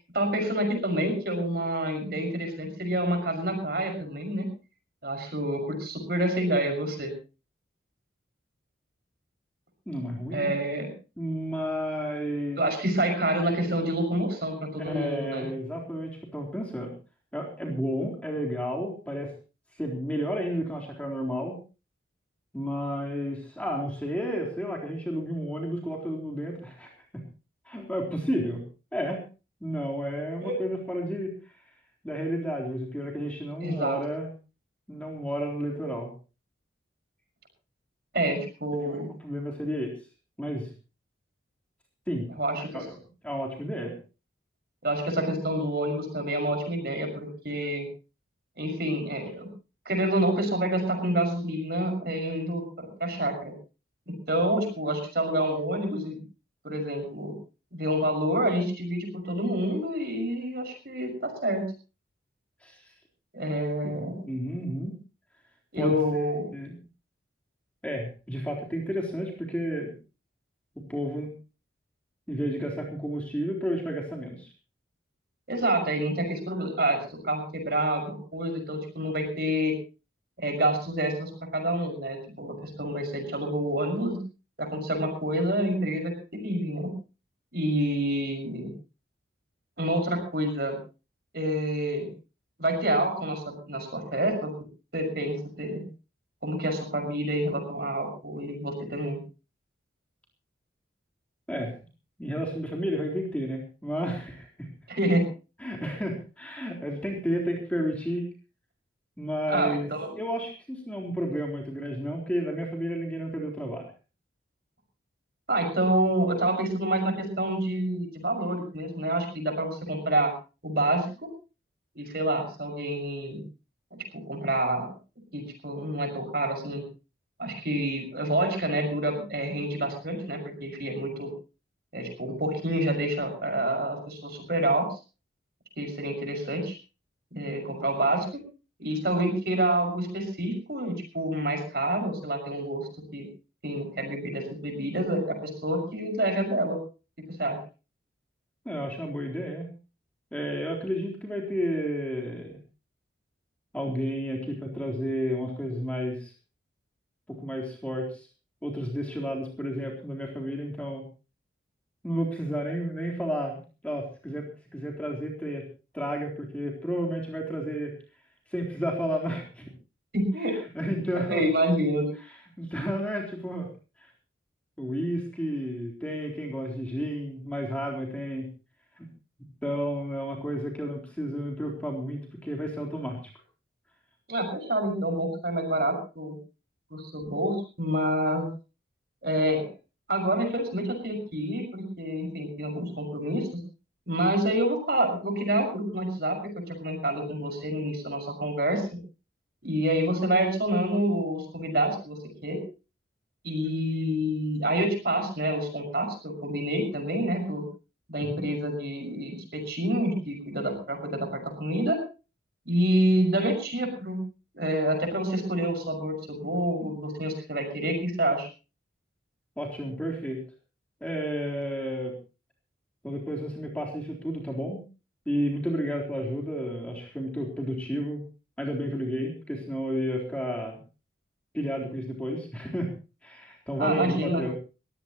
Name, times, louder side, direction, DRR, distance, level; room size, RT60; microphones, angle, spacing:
voice 1, 0.1-4.5 5.0-7.1 10.3-10.9 12.6-15.5 30.4-30.6 33.6-34.0 38.1-39.1 42.4-42.9 44.8-47.9 48.6-49.5 49.8-53.5 54.1-56.2 56.6-57.3 57.7-61.7 63.3-64.1 65.7-66.5 75.5-79.8 80.4-84.2 84.6-86.9 87.5-88.7 89.8-90.8 91.3-92.1 92.6-94.5 94.9-95.8 96.4-99.2 104.9-105.3 109.5-110.1 115.5-120.3 120.6-121.1 121.9-123.4 123.9-124.9 125.3-126.8 127.4-131.3 131.9-134.9 135.8-136.7 137.3-138.3 138.8-143.3 143.6-146.8 147.4-147.6 170.1-170.5 170.9-172.1 184.3-186.4 186.9-188.5 189.2-189.6 190.1-193.5 194.1-196.4 196.7-198.8 199.6-202.6 203.4-207.6 208.1-212.0 212.7-214.2 214.5-218.5 233.8-234.4, right 1 dB, 55° right, 5 dB, 6.1 m, -28 dB
voice 2, 9.9-10.5 11.2-12.6 14.9-16.9 17.3-19.3 19.8-21.6 22.5-26.9 27.7-28.6 28.9-29.2 29.6-31.3 32.0-34.3 34.9-36.1 38.8-39.0 39.2-39.9 40.4-40.7 42.1-42.3 42.7-43.0 43.2-43.9 62.6-62.8 63.8-64.9 65.8-66.2 66.5-66.8 67.8-69.9 70.9-71.3 72.3-74.5 101.5-101.7 102.2-104.7 105.6-108.2 109.2-109.9 110.1-113.9 148.7-149.7 150.3-152.6 153.7-156.3 157.3-158.3 158.6-161.0 162.0-164.4 164.7-165.6 165.9-167.9 168.5-169.7 170.7-171.4 172.6-173.7 174.8-178.5 179.0-179.1 179.6-183.2 208.4-208.5 219.6-220.4 221.0-222.1 223.0-224.8 225.3-228.2 228.6-230.8 231.5-232.9 233.2-234.5, equal, 5° left, 0 dB, 3.9 m, -31 dB
21.5 x 16.0 x 3.1 m, 0.33 s
head